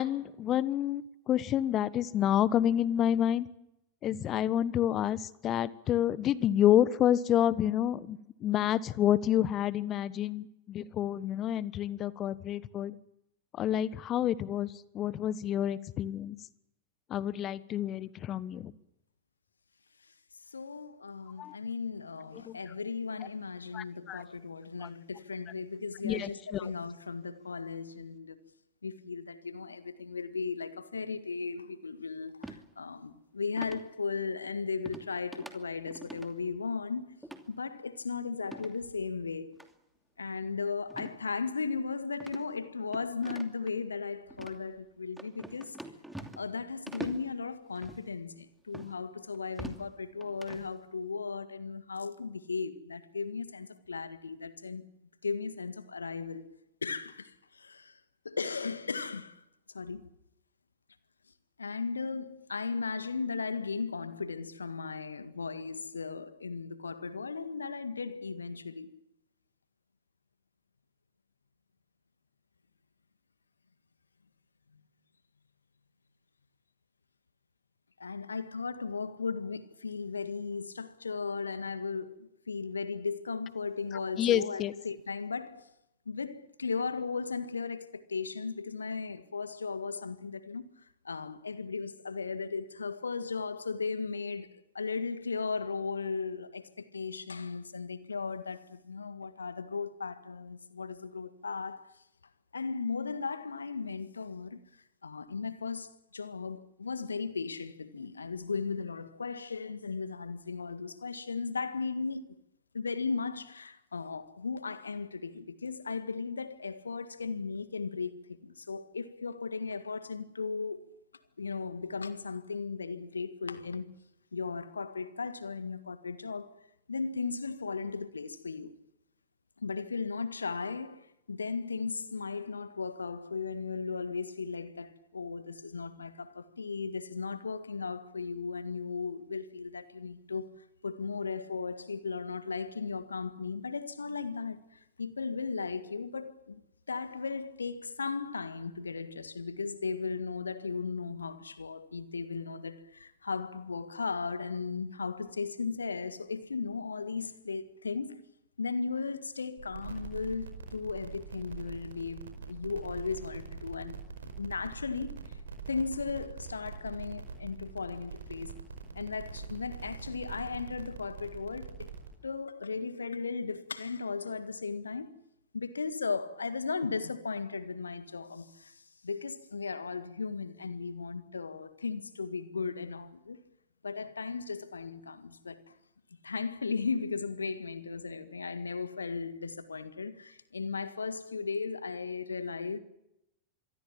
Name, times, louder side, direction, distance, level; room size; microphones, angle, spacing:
voice 1, 0.0-3.5 4.0-13.0 13.5-16.4 17.1-18.7 21.4-21.6 22.5-22.6 23.7-24.2 24.8-24.9 26.0-26.7 84.2-84.7, left 11 dB, 30° left, 1.3 m, -29 dB
voice 2, 20.5-28.4 28.8-37.1 37.5-39.6 40.2-45.8 46.4-54.8 55.2-56.5 56.8-58.0 58.2-59.4 59.7-60.1 61.6-68.9 78.0-85.7 86.0-90.7 91.0-102.0 102.5-104.6 105.0-112.4 112.7-120.9 121.4-123.9 124.3-126.6 126.9-128.7 129.6-140.5 140.8-146.6 146.9-158.2 158.6-165.4 165.7-168.5 168.9-171.9 172.2-175.1 175.5-183.4 183.8-185.8 186.2-192.8, left 4 dB, 75° left, 1.7 m, -36 dB
sound 1, 32.4-32.6 33.6-33.9 34.9-35.1 35.3-35.5 35.9-36.3 37.2-37.4 38.4-38.8 39.5-39.7 40.9-41.2 41.5-41.6 42.2-43.7 44.3-44.6 45.2-46.5 46.9-47.2 47.8-48.0 48.7-48.9 49.3-49.8 50.2-50.7, right 1 dB, 5° right, 2.8 m, -44 dB
sound 2, 159.6-172.1, right 5 dB, 70° right, 4.9 m, -44 dB
26.5 x 23.0 x 7.5 m
figure-of-eight pair, 90°, 0 cm